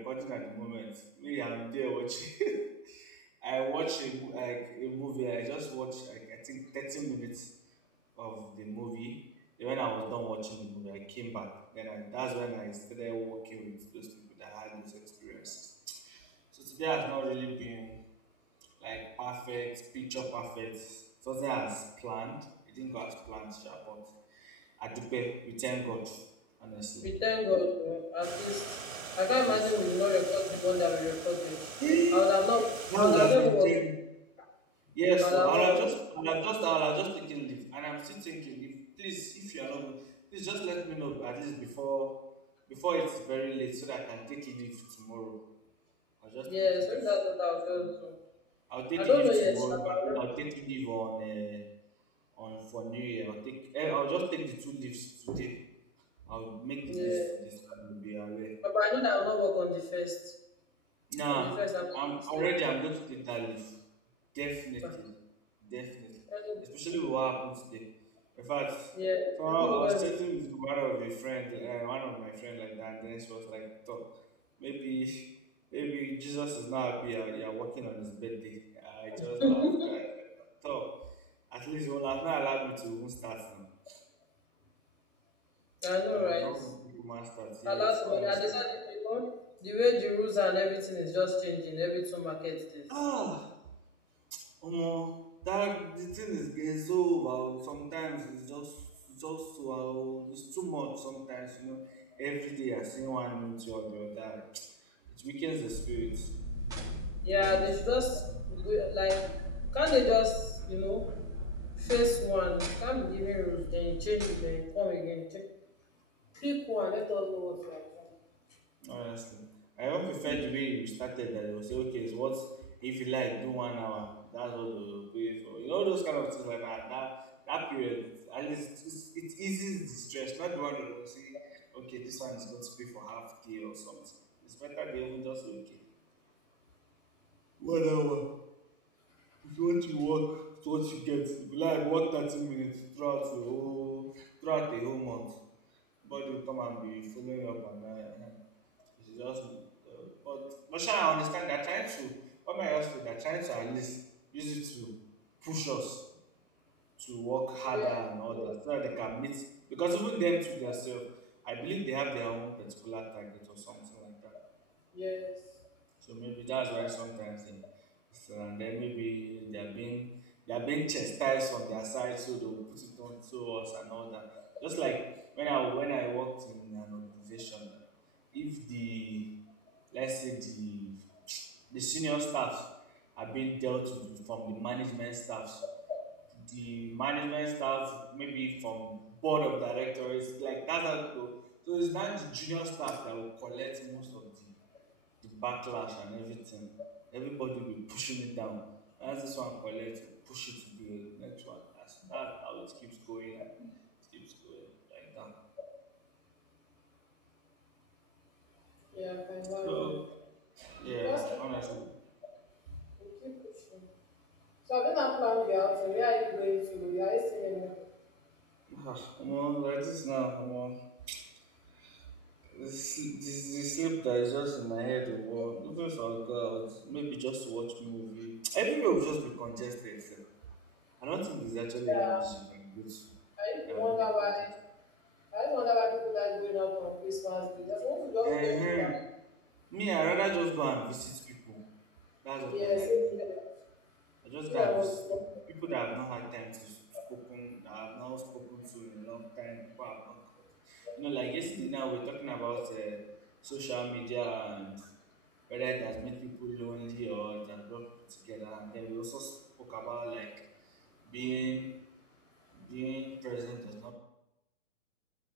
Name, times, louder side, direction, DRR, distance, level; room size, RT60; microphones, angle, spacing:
voice 1, 0.0-7.5 8.2-9.2 9.6-14.1 14.4-18.0 18.8-24.0 24.3-26.2 26.6-27.1 29.4-29.8 31.8-32.3 32.5-33.9 34.9-42.2 42.7-45.4 46.2-46.5 46.8-47.0 47.7-47.9 48.7-51.6 52.4-55.6 56.2-58.5 61.1-61.6 61.9-63.8 64.3-65.1 65.6-66.1 66.6-67.9 68.4-68.9 69.4-74.0 74.6-75.3 75.7-80.1 80.6-80.9 81.5-84.0 86.1-88.5 92.9-93.5 94.3-95.1 95.5-106.3 107.4-107.7 118.8-119.4 119.8-122.5 122.8-127.2 127.5-134.0 134.4-135.8 137.6-138.4 139.4-145.4 146.0-148.4 149.0-152.2 152.5-154.0 154.3-154.9 155.4-156.0 157.0-159.4 159.7-161.1 161.4-164.3 166.1-167.6 168.1-170.1 170.5-174.2 174.6-175.1 175.4-177.8 178.3-179.2 179.9-180.9 181.3-182.7 183.2-185.6 186.3-189.0 189.2-191.4 191.7-194.5 195.2-196.7 197.1-198.6 199.0-203.5 204.1-205.3 209.6-210.1 210.6-211.9 218.7-220.8 221.1-221.2 221.8-222.0 222.5-230.2 231.0-233.0 233.7-234.3 238.2-239.0 239.7-241.6 242.2-243.2 244.2-245.0 245.5-246.8 247.1-250.2 250.7-253.0 253.4-254.9 255.5-260.3 261.0-261.8 262.5-263.9, right 5 dB, 40° right, -7 dB, 5.2 m, -36 dB
voice 2, 27.0-28.6 29.2-31.7 32.1-32.6 33.0-33.7 35.2-35.8 46.5-48.1 49.0-50.2 56.9-57.3 58.6-60.3 61.3-61.9 66.3-66.6 69.0-70.1 79.1-79.9 85.8-86.5 87.6-89.2 89.6-92.8 107.3-108.2 108.5-109.1 109.7-111.0 111.8-115.2 116.3-118.1 120.2-120.4 157.7-158.0 160.7-160.8 164.9-165.3 166.8-166.9 185.9-186.0 203.6-203.7 208.9-209.9 211.0-211.4 213.0-213.3 213.7-213.8 214.7-217.7 231.9-232.2 233.4-234.5 235.3-238.9 242.4-243.4 244.5-245.2, left 3 dB, 70° left, 1 dB, 7.5 m, -30 dB
sound 1, 28.2-33.4, right 5 dB, 70° right, 3.9 m, -42 dB
sound 2, 105.7-114.6, equal, 10° right, 4.0 m, -37 dB
14.0 x 10.5 x 7.1 m, 0.89 s
hypercardioid pair, 145°, 40 cm